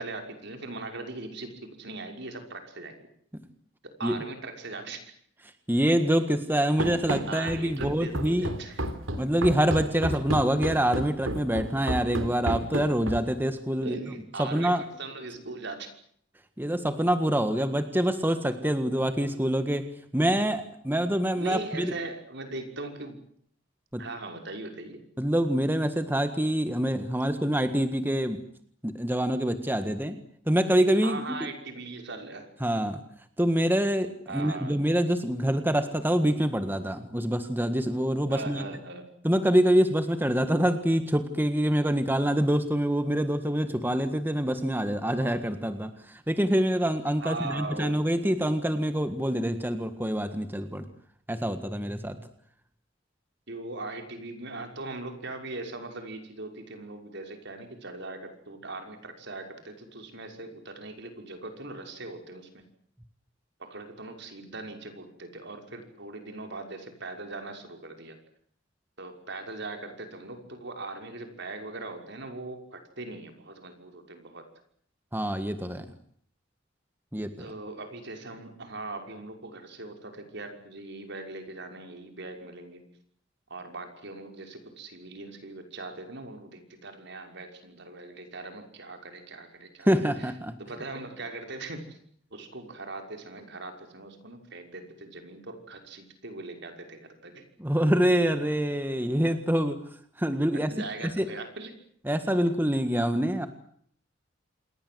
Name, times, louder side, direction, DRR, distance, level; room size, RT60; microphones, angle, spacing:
voice 1, 0.0-1.5 1.8-2.9 3.8-5.0 7.3-8.8 13.8-15.9 21.4-23.2 24.0-25.0 31.0-32.5 34.3-34.8 38.3-39.0 47.2-47.9 53.5-62.6 63.6-68.2 69.0-74.5 77.4-82.8 83.5-90.3 90.6-92.0 92.3-97.4 100.5-101.7, right 2 dB, 65° right, 5 dB, 5.9 m, -40 dB
voice 2, 5.7-8.5 9.2-14.0 14.4-14.8 16.6-19.9 20.1-21.9 23.9-24.0 25.2-28.4 28.8-30.2 30.5-31.4 32.6-33.0 33.4-38.6 39.2-50.8 51.3-52.2 75.1-75.8 77.1-77.3 89.9-90.5 97.6-99.8 100.2-100.7 101.2-101.3 102.1-103.5, equal, 10° right, 9 dB, 1.6 m, -26 dB
Run, 6.8-13.4, right 1 dB, 85° right, 3.7 m, -32 dB
28.0 x 21.5 x 8.0 m, 0.64 s
head